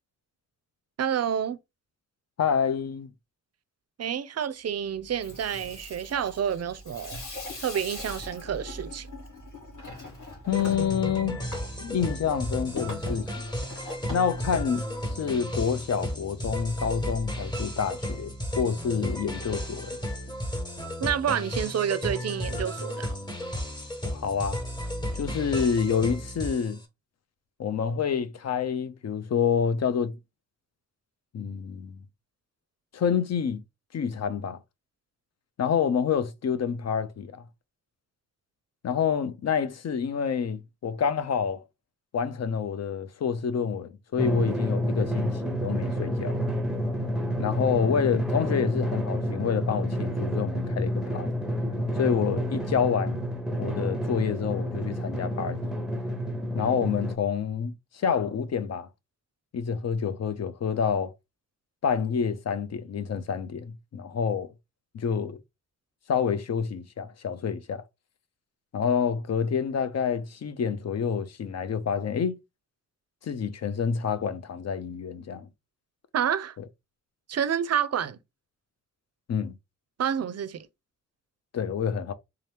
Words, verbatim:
Hello，嗨，哎，好奇你之前在学校的时候有没有什么特别印象深刻的事情？嗯，印象深刻的事情，那要看是国小、国中、高中还是大学，或是研究所欸。那不然你先说一个最近研究所的好了。好啊，就是有一次我们会开，比如说叫做嗯春季聚餐吧，然后我们会有 student party 啊，然后那一次，因为我刚好完成了我的硕士论文，所以我已经有一个星期都没睡觉。然后为了同学也是很好心，为了帮我庆祝，所以我们开了一个 party。所以我一交完我的作业之后，我就去参加 party。然后我们从下午五点吧，一直喝酒喝酒喝到半夜三点，凌晨三点，然后就稍微休息一下，小睡一下。然后隔天大概七点左右醒来，就发现诶自己全身插管躺在医院这样。啊，对，全身插管，嗯，发生什么事情？对我也很好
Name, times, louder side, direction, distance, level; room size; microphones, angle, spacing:
voice 1, 1.0-1.6 4.0-7.3 7.6-9.1 21.0-23.2 76.1-76.5 77.3-78.2 80.0-80.7, right 8 dB, 55° right, 0.4 m, -29 dB
voice 2, 2.4-3.1 10.5-11.4 11.8-13.4 14.1-14.8 15.2-20.0 24.0-24.6 25.1-26.8 27.6-30.2 31.3-32.0 32.9-33.6 33.9-34.6 35.6-37.4 38.8-41.6 42.1-46.4 47.4-51.3 52.0-53.2 53.6-55.8 56.5-58.9 59.5-61.1 61.8-64.5 64.9-65.4 66.1-67.8 68.7-72.4 73.2-75.5 79.3-79.5 81.5-82.1, left 7 dB, 55° left, 0.5 m, -28 dB
Water tap faucet / Sink (filling or washing), 5.0-15.2, left 2 dB, 90° left, 2.2 m, -42 dB
sound 1, 10.5-26.8, equal, 15° left, 1.1 m, -34 dB
Drum, 44.2-57.2, equal, ahead, 0.6 m, -29 dB
3.7 x 2.8 x 3.3 m
wide cardioid pair, 160°, 31 cm